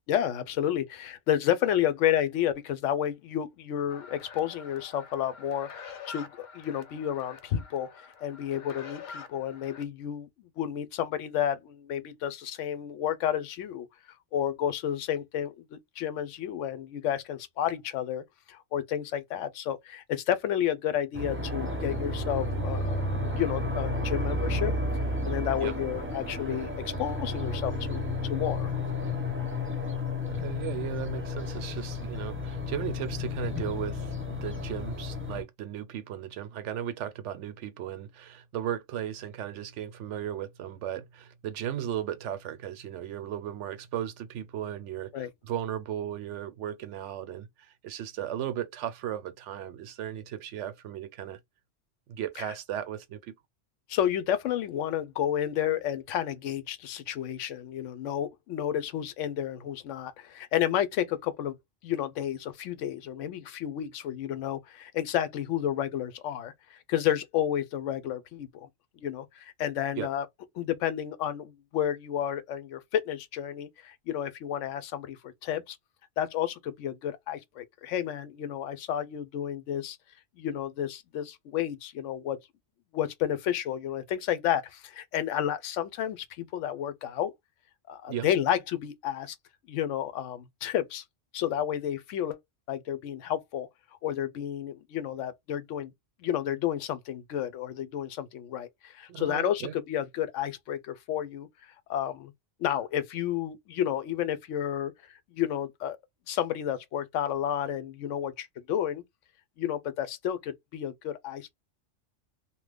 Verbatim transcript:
Yeah, absolutely. That's definitely a great idea because that way you you're exposing yourself a lot more to g- you know be around people and be able to meet people, and maybe you would meet somebody that maybe does the same workout as you or goes to the same thing the gym as you, and you guys can spot each other or things like that. So it's definitely a good idea to get yourself uh, you know a gym membership, and then that way Yep. you're actually exposing yourself to to more. Okay, yeah, yeah, that makes sense. It's just, you know, do you have any tips to kind of deal with the gyms, like the new people in the gym? Like, I know we talked about new people in the workplace and kind of just getting familiar with them, but the gym's a little bit tougher because, you know, you're a little bit more exposed to people and you're Right. vulnerable, you're working out, and it's just a, a little bit tougher of a time. Is there any tips you have for me to kind of get past that with new people? So you definitely want to go in there and kind of gauge the situation, you know, know notice who's in there and who's not. And it might take a couple of, you know, days, a few days, or maybe a few weeks for you to know exactly who the regulars are, because there's always the regular people, you know. And then Yeah. uh, depending on where you are on your fitness journey, you know, if you want to ask somebody for tips, that's also could be a good icebreaker. Hey man, you know, I saw you doing this, you know, this this weights, you know, what's what's beneficial, you know, and things like that. And a lot sometimes people that work out, uh, Yeah. they like to be asked, you know, um, tips, so that way they feel like they're being helpful or they're being, you know, that they're doing, you know, they're doing something good or they're doing something right. So that Oh, also okay. could be a good icebreaker for you. Um, now, if you, you know, even if you're, you know, uh, somebody that's worked out a lot and you know what you're doing, you know, but that still could be a good icebreaker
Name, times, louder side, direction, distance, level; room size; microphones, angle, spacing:
voice 1, 0.1-13.9 14.3-23.0 23.4-24.7 25.2-28.7 45.1-45.3 52.4-52.5 53.9-61.6 61.8-68.7 69.0-70.3 70.6-75.8 76.2-80.0 80.4-82.4 82.9-87.3 87.9-89.4 89.7-91.0 91.3-92.4 92.7-93.7 94.0-95.9 96.2-101.5 101.9-102.3 102.6-106.0 106.3-109.0 109.6-111.5, left 10 dB, 85° left, 0.9 m, -31 dB
sound 1, 3.9-9.8, left 6 dB, 55° left, 0.5 m, -46 dB
sound 2, 21.1-35.4, left 2 dB, 15° right, 0.6 m, -32 dB
voice 2, 30.4-51.4 52.1-53.3 70.0-70.1 88.1-88.3 99.1-99.7, right 10 dB, 75° right, 0.9 m, -36 dB
2.9 x 2.1 x 3.3 m
omnidirectional pair, 1.2 m